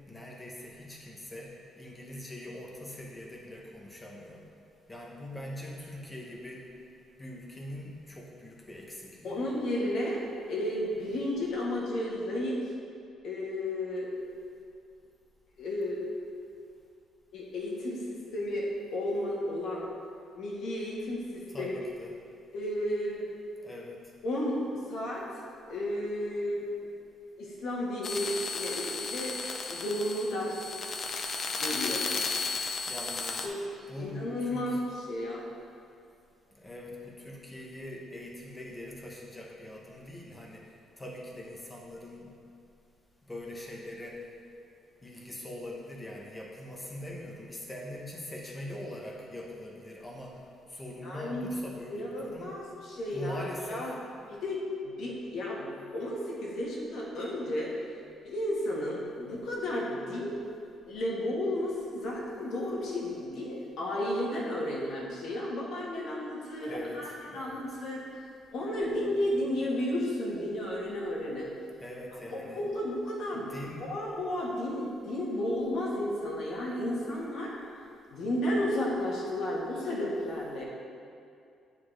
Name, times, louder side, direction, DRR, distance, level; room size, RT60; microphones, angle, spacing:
voice 1, 0.1-4.4 4.9-6.7 7.2-9.4 21.5-22.2 23.6-24.0 32.8-33.5 33.9-34.8 36.5-40.7 41.0-42.3 43.3-44.3 45.0-50.4 50.7-52.5 53.1-54.0 66.6-67.6 71.8-72.6 73.3-74.0, left 1 dB, 15° left, -2 dB, 0.9 m, -42 dB
voice 2, 9.2-10.2 10.5-12.6 13.2-14.1 15.6-16.0 17.3-19.9 20.3-21.7 22.5-23.2 24.2-25.2 25.7-26.6 27.4-29.4 29.7-30.6 31.6-32.0 33.2-33.6 34.0-35.4 51.0-51.5 51.9-53.9 54.3-57.7 58.2-60.4 60.9-68.0 68.5-71.5 72.3-73.5 73.9-77.5 78.1-80.6, left 1 dB, 65° left, -4 dB, 1.3 m, -33 dB
sound 1, 28.0-33.5, left 4 dB, 40° left, 0.5 m, -34 dB
9.5 x 4.1 x 3.3 m, 2.5 s
cardioid pair, 145°, 0 cm